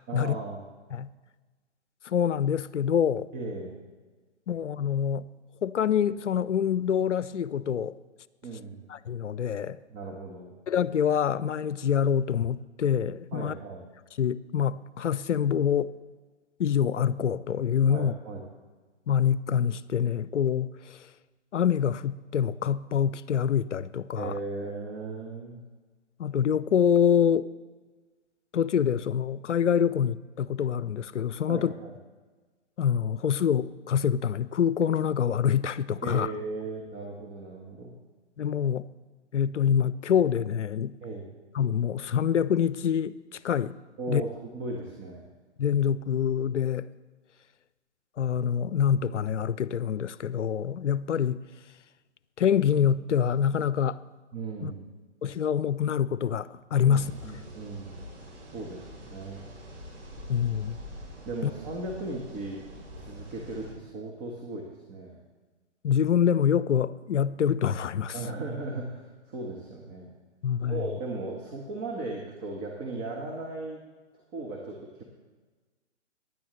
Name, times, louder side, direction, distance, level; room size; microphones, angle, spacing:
voice 1, 0.1-0.6 3.3-3.7 8.4-8.8 9.9-10.5 13.3-13.9 17.9-18.4 24.2-25.6 31.5-31.9 36.0-38.0 41.0-41.2 44.0-45.3 54.3-54.9 56.8-57.9 58.5-59.5 61.3-62.6 63.0-65.2 68.1-70.1 70.6-73.8 74.3-75.0, right 3 dB, 25° right, 1.4 m, -37 dB
voice 2, 2.0-3.3 4.5-5.3 5.6-7.9 8.9-9.8 10.7-13.5 14.2-15.9 16.6-18.1 19.1-21.0 21.5-24.3 26.2-27.5 28.5-31.7 32.8-36.3 38.4-38.8 39.3-41.0 41.5-43.7 44.1-44.2 45.6-46.9 48.2-51.4 52.4-54.0 54.6-54.7 55.2-57.1 60.3-60.8 61.4-61.5 65.8-68.2 70.4-70.8, left 8 dB, 85° left, 0.5 m, -26 dB
Windy autumn - bicycle going down the curb, 56.9-63.7, equal, 50° right, 3.4 m, -45 dB
16.0 x 10.5 x 3.2 m
figure-of-eight pair, 125°, 35 cm